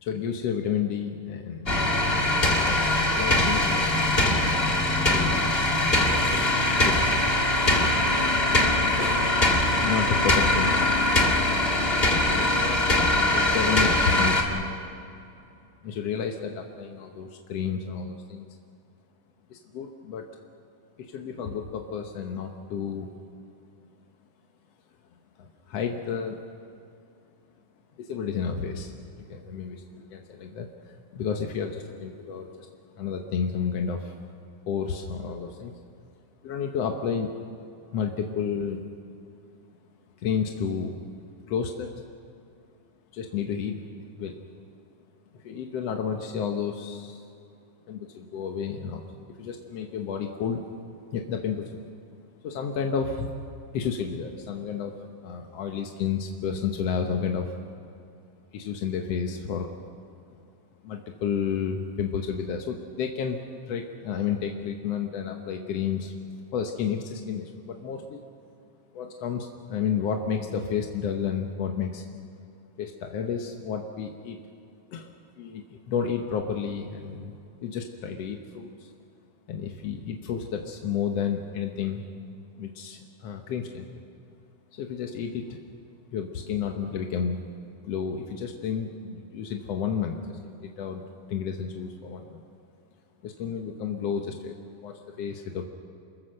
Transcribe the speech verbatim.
So it gives you vitamin D and not to protect you. You should realize that applying all those creams and all those things is good, but it should be for good purpose and not to hide the disabilities in our face. You can, I mean, we can say like that. Because if you are just looking about just another thing, some kind of pores or all those things, you don't need to apply multiple creams to close that. Just need to eat well. If you eat well, automatically all those pimples will go away. And also, if you just make your body cool, yeah, the pimples will. So some kind of issues will be there. Some kind of uh, oily skins persons will have some kind of issues in their face for multiple pimples will be there. So they can take, uh, I mean, take treatment and apply creams for the skin. It's a skin issue, but mostly what comes, I mean, what makes the face dull and what makes face tired is what we eat. We don't eat properly, and we just try to eat fruits. And if we eat fruits, that's more than anything which uh, creams can. So if you just eat it, your skin automatically become glow. If you just drink, use it for one month, just eat it out, drink it as a juice for one month, your skin will become glow. Just watch the face without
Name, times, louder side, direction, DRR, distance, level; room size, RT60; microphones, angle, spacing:
voice 1, 0.0-1.8 2.7-3.9 4.2-4.7 5.1-5.6 6.0-7.0 9.0-9.4 9.8-10.9 12.3-12.9 13.3-14.8 15.8-18.5 19.5-20.3 21.0-23.1 25.4-26.4 28.0-28.9 29.3-32.7 33.0-34.1 34.7-35.7 36.4-37.3 37.9-38.8 40.2-41.0 41.5-41.9 43.1-43.8 44.2-44.4 45.4-47.2 47.9-49.0 49.4-50.6 51.1-51.9 52.4-53.3 53.7-54.9 55.2-57.5 58.5-59.7 60.8-63.4 63.7-66.1 66.5-68.2 68.9-72.0 72.8-74.4 74.9-77.3 77.6-78.9 79.5-82.0 82.6-83.8 84.7-85.6 86.1-87.4 87.8-91.0 91.3-92.4 93.2-94.5 94.8-95.6, left 7 dB, 65° left, 3 dB, 1.6 m, -31 dB
sound 1, 1.7-14.4, left 1 dB, 25° left, 1.5 m, -22 dB
28.0 x 22.0 x 6.6 m, 2.6 s
omnidirectional pair, 4.3 m